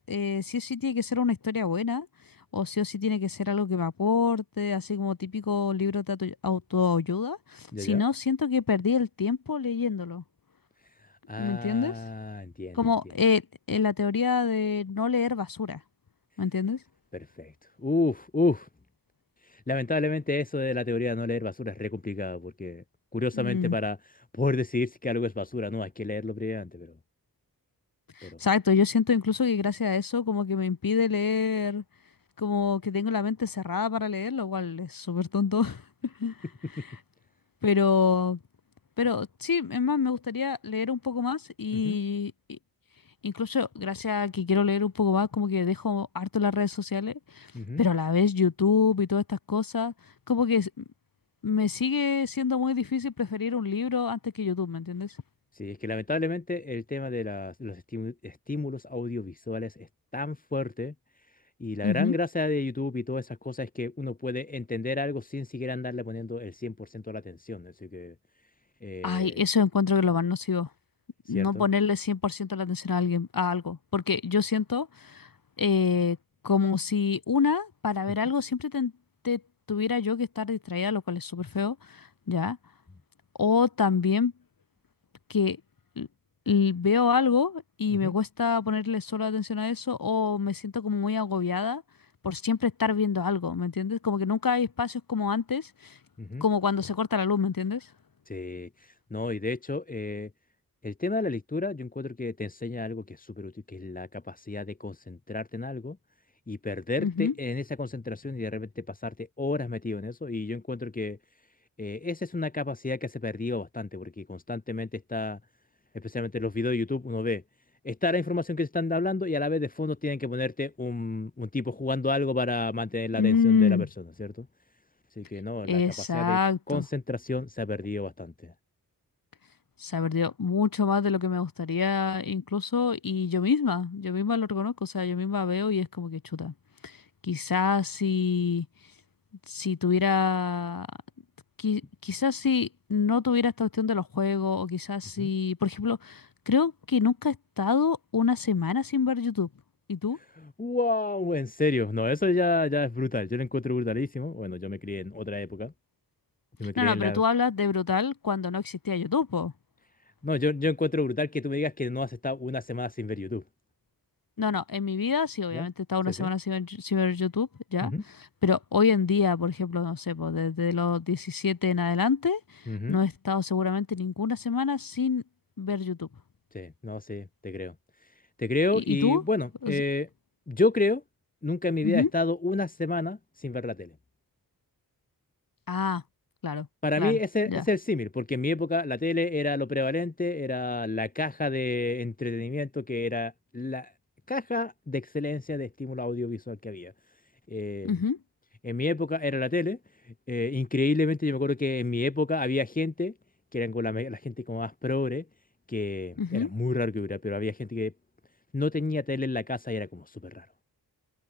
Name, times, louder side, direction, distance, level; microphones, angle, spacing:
voice 1, 0.0-2.1 2.5-10.2 11.4-12.0 12.7-13.4 13.7-15.8 16.4-16.8 23.3-23.7 28.2-31.8 32.4-36.3 36.7-37.0 37.6-38.4 39.0-42.6 43.2-47.5 47.8-49.9 50.3-50.8 51.4-55.1 61.8-62.1 69.0-70.7 71.3-75.3 75.6-76.2 76.4-78.9 79.2-79.4 79.7-82.6 83.4-84.3 85.3-85.6 86.0-86.1 86.5-91.8 92.2-95.9 96.4-97.9 107.0-107.3 123.1-123.9 125.6-126.9 129.8-136.5 136.8-136.9 137.2-138.7 139.5-140.9 141.6-149.5 149.9-150.2 156.8-159.5 164.4-167.9 168.4-172.4 172.9-175.2 175.6-176.1 178.7-179.2 179.6-179.8 181.8-182.1 185.7-186.0 186.4-186.7 187.0-187.2 187.4-187.6 197.8-198.2 206.2-206.5, left 6 dB, 60° left, 2.8 m, -26 dB
voice 2, 7.7-8.0 11.3-12.8 17.1-17.5 17.8-18.7 19.4-22.8 23.1-24.0 24.3-26.9 28.2-28.4 41.8-42.0 47.5-47.8 55.5-59.9 60.1-60.9 61.6-68.1 68.8-69.4 71.3-71.5 88.0-88.1 96.2-96.4 98.3-100.3 100.8-106.0 106.5-111.2 111.8-115.4 115.9-117.4 117.8-123.9 124.2-124.5 125.2-125.8 126.1-126.4 126.7-128.5 145.2-145.3 150.6-155.7 156.6-157.2 160.2-163.4 165.5-165.7 166.1-166.3 167.8-168.0 172.7-173.0 176.5-177.7 178.0-178.1 178.4-180.1 180.5-181.0 181.4-183.9 186.8-193.9 194.3-196.9 197.5-198.0 198.6-199.8 200.0-203.1 203.5-205.2 205.7-207.9 208.5-210.5, left 3 dB, 20° left, 1.2 m, -30 dB
wide cardioid pair, 100°, 38 cm